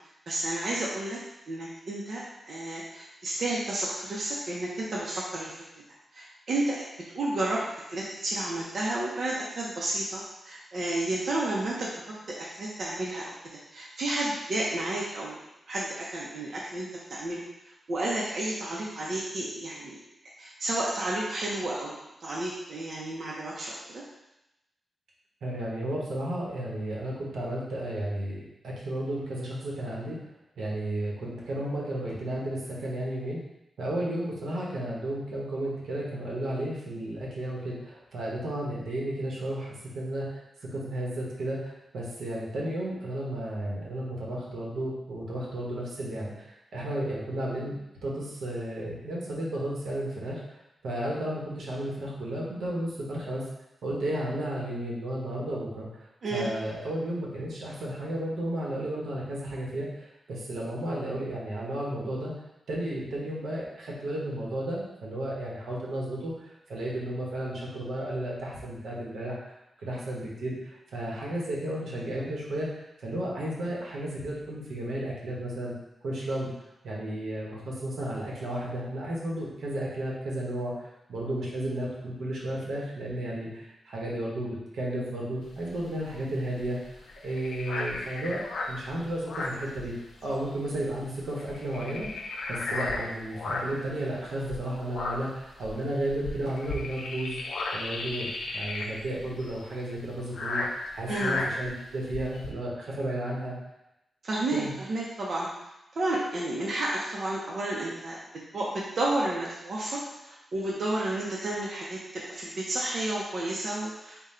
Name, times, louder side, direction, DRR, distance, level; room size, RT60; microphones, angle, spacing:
voice 1, 0.3-1.2 1.5-5.6 6.1-6.9 7.1-7.6 7.9-13.3 13.7-15.4 15.7-17.4 17.9-20.0 20.4-24.0 56.2-56.5 101.1-101.4 104.2-105.5 105.9-108.2 108.5-114.2, right 2 dB, 50° right, -5 dB, 0.6 m, -31 dB
voice 2, 25.4-30.2 30.6-33.4 33.8-53.4 53.8-55.9 56.3-62.3 62.7-69.4 69.8-75.7 76.0-76.5 76.8-88.4 88.7-89.9 90.2-92.1 92.5-97.4 97.7-103.5 104.5-104.7, right 1 dB, 85° right, -4 dB, 1.0 m, -33 dB
sound 1, 85.4-90.4 90.7-90.9 91.2-93.9 94.4-102.5, left 3 dB, 85° left, 0.4 m, -35 dB
3.7 x 2.2 x 4.2 m, 0.90 s
wide cardioid pair, 155°, 0 cm